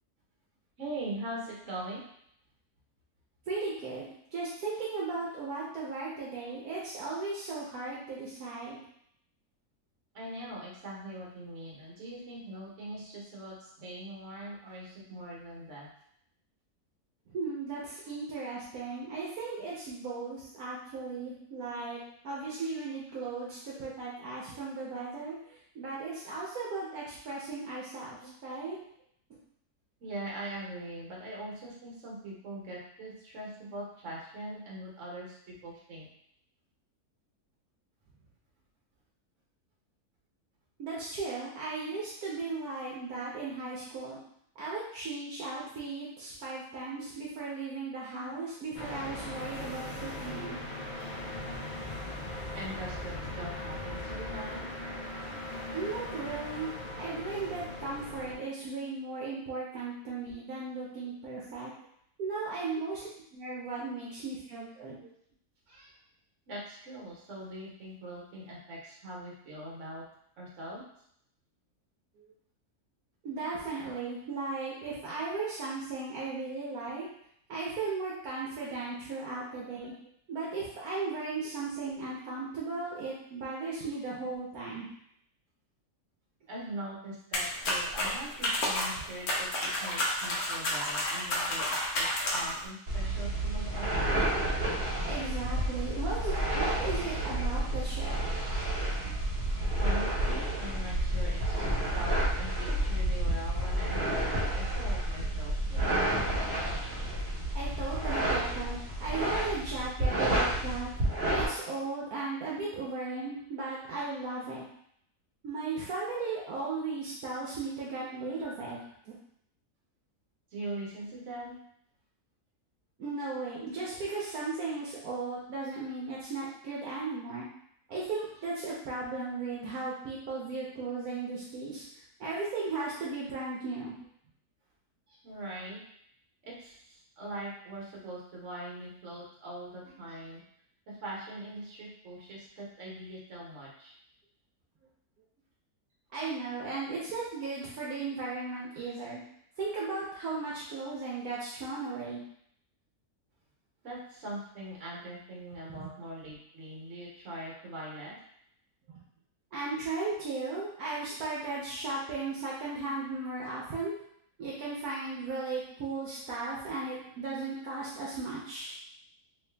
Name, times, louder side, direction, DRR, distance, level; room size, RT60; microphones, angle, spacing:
voice 1, 0.8-2.0 10.1-15.9 20.6-20.7 21.5-21.8 23.7-23.9 28.2-28.3 30.0-35.4 35.6-36.1 41.8-41.9 47.0-47.1 48.1-48.5 49.8-50.3 52.5-54.6 62.7-62.8 65.0-65.1 66.5-70.0 70.4-70.8 79.8-79.9 86.5-92.1 92.3-93.9 99.8-106.0 109.1-109.2 120.5-121.6 135.2-135.8 136.4-140.4 140.9-144.0 153.8-158.1, right 1 dB, 55° right, -3 dB, 1.3 m, -42 dB
voice 2, 3.5-8.8 17.3-25.4 25.7-28.8 40.8-44.2 44.6-50.6 55.7-56.7 57.0-61.7 62.2-63.0 63.3-65.0 65.7-65.9 73.2-77.1 77.5-79.9 80.3-84.9 95.1-98.1 106.7-106.8 107.5-110.9 111.3-114.6 115.4-119.1 123.0-127.5 127.9-131.9 132.2-133.9 146.1-149.2 149.6-152.2 155.7-155.8 158.9-159.0 159.5-164.0 164.4-168.7, right 3 dB, 75° right, -5 dB, 1.1 m, -36 dB
sound 1, 48.7-58.3, left 1 dB, 55° left, 0.5 m, -39 dB
sound 2, 87.3-92.7, left 1 dB, 75° left, 1.3 m, -31 dB
sound 3, 92.9-111.5, right 1 dB, 35° right, 1.1 m, -30 dB
3.1 x 2.8 x 3.3 m, 0.70 s
omnidirectional pair, 1.6 m